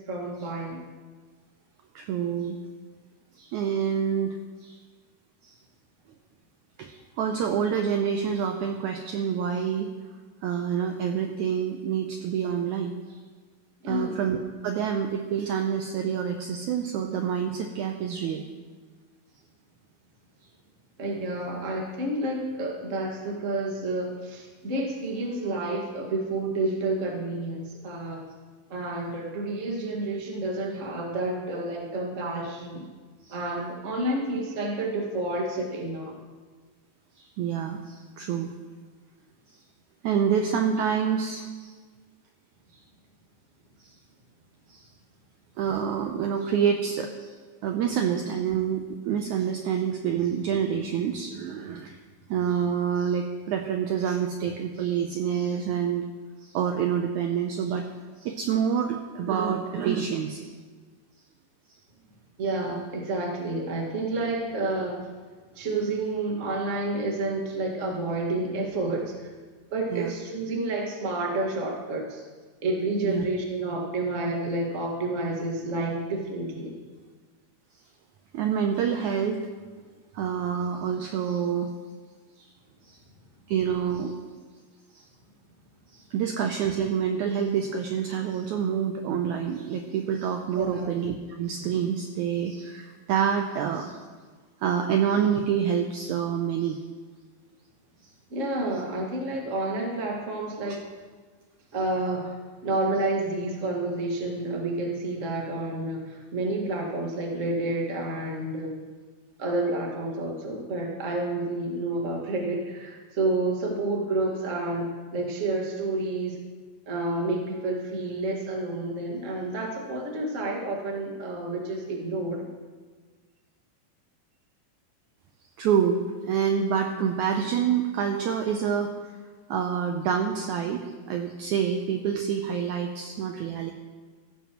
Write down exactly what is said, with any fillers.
from buying. True. And also, older generations often question why uh, you know everything needs to be online. Uh, Mm, from for them, it feels unnecessary or excessive. So the mindset gap is real. uh, yeah, I think like uh, that's because uh, they experience life uh, before digital convenience. Uh, and uh, today's generation doesn't have that uh, like comparison. And online feels like a default setting now. Yeah, true. And they sometimes uh, you know creates a misunderstanding misunderstandings between generations. Uh, like preferences are mistaken for laziness and or you know dependence. So, but it's more about efficiency. Yeah, exactly. I think like uh, choosing online isn't like avoiding efforts, but Yeah, it's choosing like smarter shortcuts. Every yeah, generation optimize like optimizes life differently. and mental health uh, also you know discussions like mental health discussions have also moved online. Like people talk more Yeah, openly behind screens. They that uh, uh, anonymity helps uh, many. yeah. I think like online platforms like uh, normalize these conversation. Uh, we can see that on uh, many platforms like Reddit and uh, other platforms also, but I only know about Reddit. So support groups and like shared stories uh, make people feel less alone then, and that's a positive side often uh, which is ignored. True, and but comparison culture is a uh, downside. I would say people see highlights, not reality.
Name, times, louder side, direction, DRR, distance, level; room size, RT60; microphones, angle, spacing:
voice 1, 0.1-0.8 13.8-14.2 21.0-28.2 28.7-32.9 33.3-36.2 62.4-65.0 65.5-69.3 69.7-72.2 72.6-76.8 90.5-90.9 98.3-100.8 101.7-102.4 102.6-108.8 109.4-116.4 116.8-122.5, right 2 dB, 35° right, -1 dB, 1.3 m, -29 dB
voice 2, 1.9-2.6 3.3-4.4 4.6-4.8 5.4-5.5 6.8-9.9 10.4-13.2 13.9-14.4 14.6-18.4 33.2-33.4 37.2-38.5 40.0-41.7 43.8-43.9 44.7-44.9 45.6-47.4 47.6-52.0 52.3-56.1 56.4-57.8 58.2-60.5 69.9-70.1 73.0-73.3 78.3-79.4 80.1-81.7 82.4-82.5 82.8-83.0 83.5-84.2 84.9-85.1 85.9-94.0 94.6-96.8 125.6-126.0 126.3-129.1 129.5-133.7, right 8 dB, 80° right, 4 dB, 1.7 m, -27 dB
15.5 x 14.5 x 3.0 m, 1.5 s
omnidirectional pair, 4.2 m